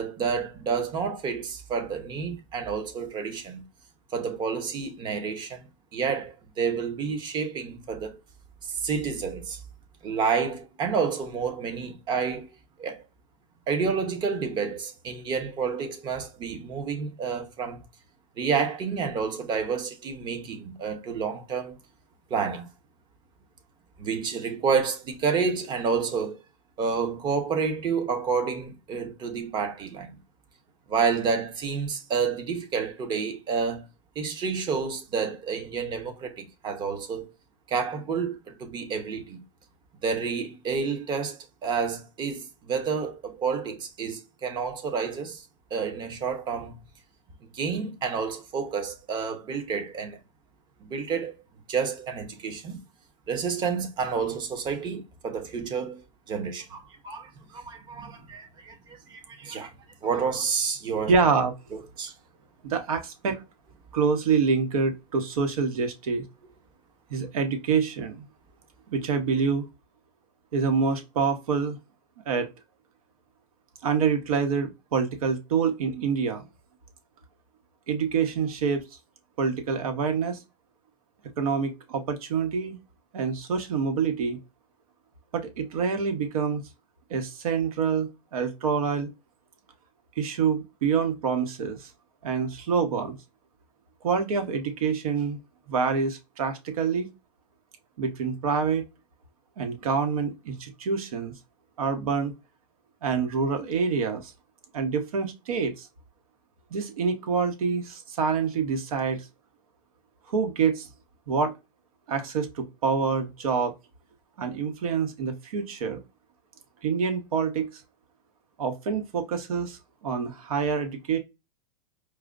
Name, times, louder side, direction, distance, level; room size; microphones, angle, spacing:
voice 1, 0.0-3.6 4.1-5.6 5.9-8.2 8.7-9.6 10.0-12.5 12.8-13.0 13.7-17.8 18.4-21.8 22.3-22.7 24.0-26.4 26.8-30.2 30.9-33.9 34.2-37.3 37.7-39.4 40.0-45.5 45.7-46.8 47.5-50.2 50.8-51.3 51.7-52.8 53.3-56.0 56.3-59.7 60.0-61.1 61.7-62.1, right 5 dB, 25° right, 0.7 m, -29 dB
voice 2, 61.1-61.5 62.6-63.4 63.9-66.2 67.1-68.2 68.9-69.6 70.5-71.8 72.3-72.5 73.8-76.4 77.9-78.8 79.4-80.4 81.4-82.8 83.1-84.4 85.3-86.6 87.1-89.1 90.2-91.9 92.2-93.1 94.0-95.4 95.7-97.1 98.0-98.8 99.6-101.3 101.8-102.3 103.0-104.3 104.7-105.9 106.7-109.2 110.3-110.9 111.3-111.5 112.1-113.7 114.4-116.0 116.8-117.8 118.6-119.8 120.0-121.2, right 5 dB, 85° right, 1.0 m, -26 dB
4.7 x 2.1 x 2.4 m
supercardioid pair, 145°, 18 cm